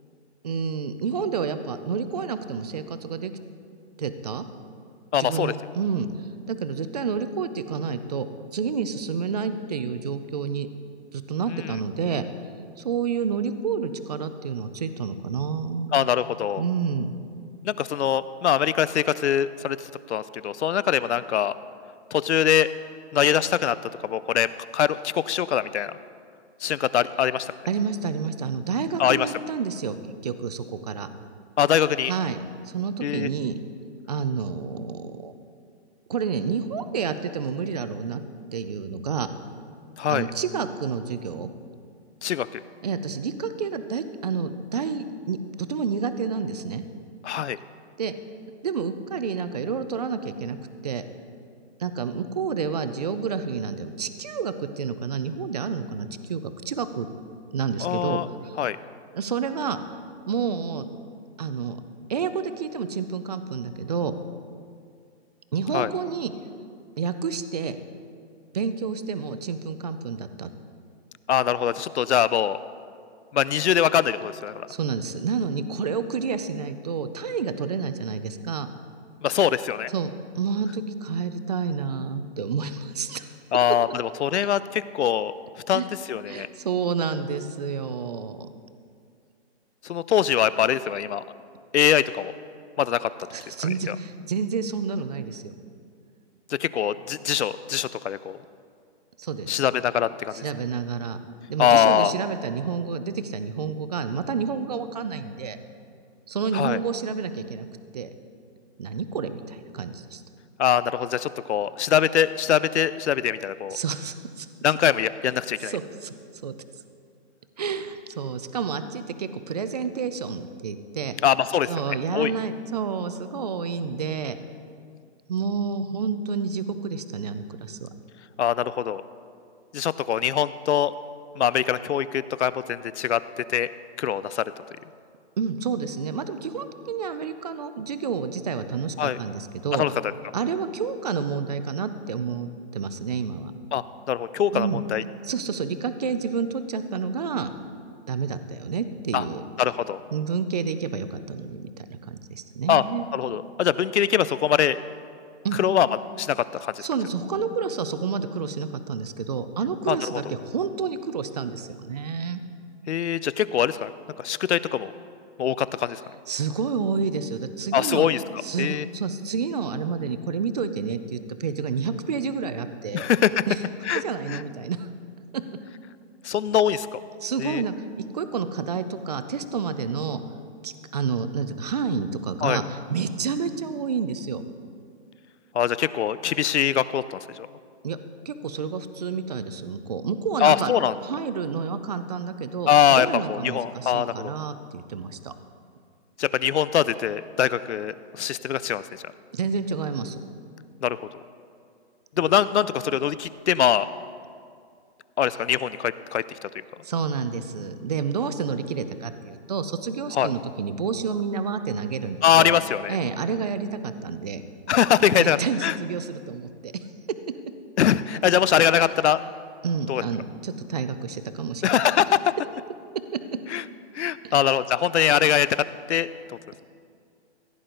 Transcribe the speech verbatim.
うーん、日本ではやっぱ乗り越えなくても生活ができてたあ、まあ、自分の、そうですよ。うん、だけど絶対乗り越えていかないと次に進めないっていう状況にずっとなってたうん。ので、そういう乗り越える力っていうのはついたのかな。ああ、なるほうど。ん。なんかその、まあ、アメリカで生活されてたことなんですけど、その中でもなんか、途中で投げ出したくなったとか、もうこれ、か帰ろ帰国しようかなみたいな瞬間ってありありましたかね？ありましたありました。あの大あ、ありましたか。学に行ったんですよ、結局そこから。あ、大学に。はい。その時ええ。に、あの、これね、日本でやってても無理だろうなっていうのが、あの、はい。地学の授業。地学。え、私理科系が大あの、大にとても苦手なんですね。はい。で、でもうっかりなんかいろいろ取らなきゃいけなくって、なんか向こうではジオグラフィーなんで、地球学っていうのかな、日本であるのかな、地球学、地学なんですけど、ああ、はい。それがもう、あの、英語で聞いてもちんぷんかんぷんだけど、日本はい。語に訳して勉強してもちんぷんかんぷんだった。ああ、なるほど。ちょっとじゃあもう、ま、二重で分かんないってことですよね、だから。そうなんです。なのにこれをクリアしないと単位が取れないじゃないですか。ま、そうですよね。そう、もうあの時帰りたいなって思いました。ああ、ま、でもそれは結構負担ですよね。そうなんですよ。その当時はやっぱあれですよね、今、エーアイ とかもまだなかった時ですかね、じ全然ゃあ。全然そんなのないですよ。じゃ、結構、じ辞書辞書とかでこう、そうです。調べながらって感じですかね。調べながら。でも辞書で調べあた日本語が出てきた日本語が、また日本語が分かんないんで、その日あ、はい。本語を調べなきゃいけなくって、何これみたいな感じでした。ああ、なるほど。じゃあちょっとこう、調べて調べて調べてみたいなこう、そうそうそう。何回もややんなくちゃいけない。そうそう、そうです。そう、しかもあっちって結構プレゼンテーションって言って、ああ、ま、そうですよそう、ね。多い。やらないそう、すごい多いんで、もうほんとに地獄でしたね、あのクラスは。ああ、なるほど。じゃ、ちょっとこう日本と、ま、アメリカの教育とかも全然違ってて、苦労なされたという。うん、そうですね。ま、でも基本的にアメリカの授業自体は楽しかはい。ったんですけあ、楽しかったですど、か？あれは教科の問題かなって思ってますね、今は。あ、なるほど、教科の問うん。題。そうそうそう、理科系自分取っちゃったのがダメだったよねっていう。あ、なるほど。うん、文系で行けばよかったのにみたいな感じでしたあ、なるほね。ど。あ、じゃあ文系で行けばそこまでうん。苦労は、ま、しなかった感じですか？じゃそうなんです。他のクラスはそこまで苦労しなかったんですけど、あのクあ。あ、ラスだけなるほど。本当に苦労したんですよね。へえ、じゃ、結構あれですかね、なんか宿題とかも多かった感じですかね？すごい多いですよ。だあ、すごい次のですか？すへえ。そうです、次のあれまでにこれ見といてねって言ったページがにひゃくページぐらいあって、バカじゃないのみたいな。そんな多いんすか？すごいな、へえ。一個一個の課題とかテストまでの、きあの、なんていうか、範囲とかはい。がめちゃめちゃ多いんですよ。ああ、じゃ、結構厳しい学校だったんすね、じゃあ。いや、結構それが普通みたいですよ、向こう。向こうはなんああ、そうなんか入るのは簡単だけど、ああ、やっぱこう、出るのが日本ああ、難しいかなるほど。らって言ってました。じゃ、やっぱ日本とはぜて大学システムが違うんすね、じゃあ。全然違います。なるほど。でもなんなんとかそれを乗り切って、まあ、あれですか、日本に帰帰ってきたというか。そうなんです。で、どうして乗り切れたかっていうと、卒業式はい。の時に帽子をみんなわーって投げるんでああ、ありすよ。ますよね。ええ、あれがやりたかったんで、あれがやりたかった。絶対に卒業すると思って。あ、じゃあもしあれがなかったら、うん、あの、どうですか？ちょっと退学してたかもしれない。ああ、なるほど。じゃあほんとにあれがやりたかってってことです。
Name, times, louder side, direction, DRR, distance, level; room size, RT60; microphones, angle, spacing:
voice 1, 0.4-3.3 4.0-4.5 5.2-6.1 6.5-10.7 11.1-12.2 12.8-16.1 16.6-17.2 27.7-30.0 30.2-31.1 32.1-33.6 34.1-35.3 36.1-38.2 38.5-39.3 40.1-41.5 42.8-46.8 48.0-48.1 48.6-50.6 50.8-51.0 51.8-57.1 57.5-58.5 59.1-59.8 60.3-60.9 61.4-61.8 62.1-64.1 65.5-66.3 67.0-67.8 68.5-70.5 74.7-78.7 79.9-83.3 83.5-83.6 85.7-85.9 86.3-88.5 93.3-95.5 99.2-99.6 100.4-101.2 101.5-105.6 106.3-107.7 107.9-108.1 108.8-110.2 113.7-114.5 115.6-116.1 116.4-116.5 117.6-121.1 121.7-124.4 125.3-127.9 135.4-139.9 140.3-143.5 144.5-144.8 145.2-147.5 148.1-149.4 150.1-153.1 155.4-155.6 156.8-162.4 166.3-168.1 168.4-173.0 173.5-173.6 173.9-174.9 175.3-175.4 177.2-177.7 178.1-180.2 180.6-184.4 187.8-188.0 188.3-190.8 191.0-195.3 199.3-200.2 206.8-212.6 212.9-214.4 215.2-216.8 219.6-221.7 223.1-223.4 224.2-224.4, right 6 dB, 35° right, 11 dB, 0.5 m, -29 dB
voice 2, 5.1-5.5 11.5-11.7 15.9-16.6 17.6-21.5 22.1-22.7 23.1-23.7 24.0-24.5 24.7-26.0 26.6-27.5 29.0-29.3 31.6-32.1 33.0-33.3 40.0-40.3 42.2-42.6 47.2-47.6 57.8-58.3 58.6-58.8 65.7-65.9 71.3-72.6 73.3-74.7 79.2-79.9 83.5-85.3 85.7-86.5 89.8-91.2 91.7-92.3 92.8-93.1 93.9-94.0 96.5-98.4 99.5-100.4 101.6-102.1 106.5-106.8 110.6-113.8 114.6-115.8 121.2-122.3 128.4-129.0 129.7-130.9 131.4-133.7 134.0-134.4 139.0-139.2 139.7-140.1 143.7-143.8 144.1-145.0 149.1-149.2 149.6-150.0 152.7-152.8 153.1-154.8 155.6-155.9 156.2-156.9 159.9-160.1 162.9-163.9 164.2-164.9 165.4-166.0 167.7-168.2 168.6-168.9 172.9-173.3 173.9-174.0 174.3-174.4 176.2-177.0 177.4-177.6 182.4-182.6 185.5-187.5 190.4-190.9 192.7-194.3 196.2-198.8 200.8-201.0 202.2-203.9 205.2-206.5 210.1-210.3 212.2-213.0 214.7-215.7 217.8-219.2 219.9-220.0 221.6-222.3 223.5-223.6 223.9-225.5 225.9-226.4, left 10 dB, 80° left, 17 dB, 0.5 m, -23 dB
15.5 x 9.8 x 3.8 m, 2.3 s
hypercardioid pair, 170°, 34 cm